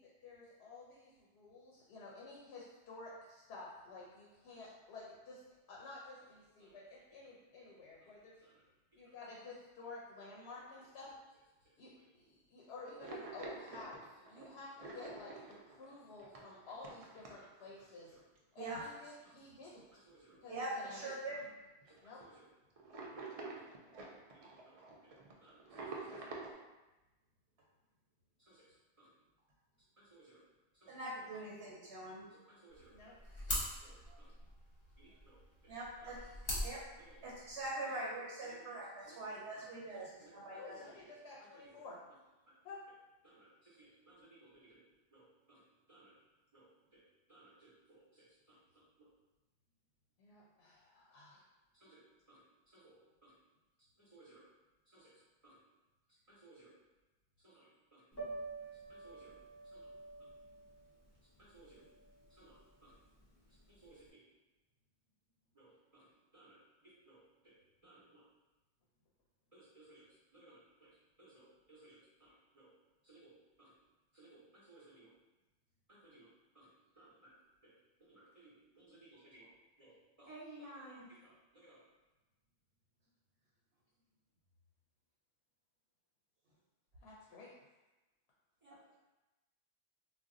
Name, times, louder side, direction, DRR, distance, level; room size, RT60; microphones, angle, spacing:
voice 1, 0.0-5.4 5.7-8.4 9.0-11.1 11.8-18.2 18.5-19.9 20.4-21.1 22.0-22.2 32.9-33.2 40.5-42.0 42.6-42.8 50.2-51.4 87.0-87.5, left 3 dB, 80° left, -5 dB, 0.8 m, -52 dB
voice 2, 7.6-8.1 8.4-8.6 9.0-9.1 10.2-10.3 11.6-12.0 16.3-16.5 17.9-18.2 19.7-20.4 21.8-22.5 23.1-23.6 24.3-25.1 25.4-26.4 28.4-29.1 30.0-30.4 30.7-31.0 32.3-33.0 33.8-34.3 35.0-35.7 36.0-36.3 37.0-37.2 38.4-38.5 39.0-39.3 39.9-41.8 43.2-44.8 45.1-46.1 46.5-47.0 47.3-48.8 51.7-53.3 54.0-54.5 54.9-55.6 56.3-56.7 57.4-58.0 58.7-59.3 59.6-59.9 61.4-61.8 62.3-63.0 63.5-64.2 65.5-67.5 67.8-68.2 69.5-72.7 73.0-73.7 74.1-75.1 75.9-76.3 76.5-77.3 77.6-77.7 78.0-79.5 79.8-81.8 88.6-88.8, right 2 dB, 35° right, -11 dB, 0.8 m, -61 dB
sound 1, 12.9-17.8 18.2-18.4 19.1-19.2 19.6-19.7 20.1-20.6 21.0-21.1 21.3-21.4 21.8-22.3 22.8-26.5, right 3 dB, 60° right, 0.3 m, -48 dB
voice 3, 20.5-21.5 30.9-32.2 33.9-34.1 35.7-36.2 36.6-36.8 37.2-40.8, right 2 dB, 80° right, -7 dB, 1.0 m, -43 dB
sound 2, 32.7-37.7, left 1 dB, 45° left, 0.8 m, -43 dB
Piano, 58.1-64.1, right 3 dB, 25° left, 0.4 m, -50 dB
2.5 x 2.2 x 3.6 m, 1.1 s
omnidirectional pair, 1.1 m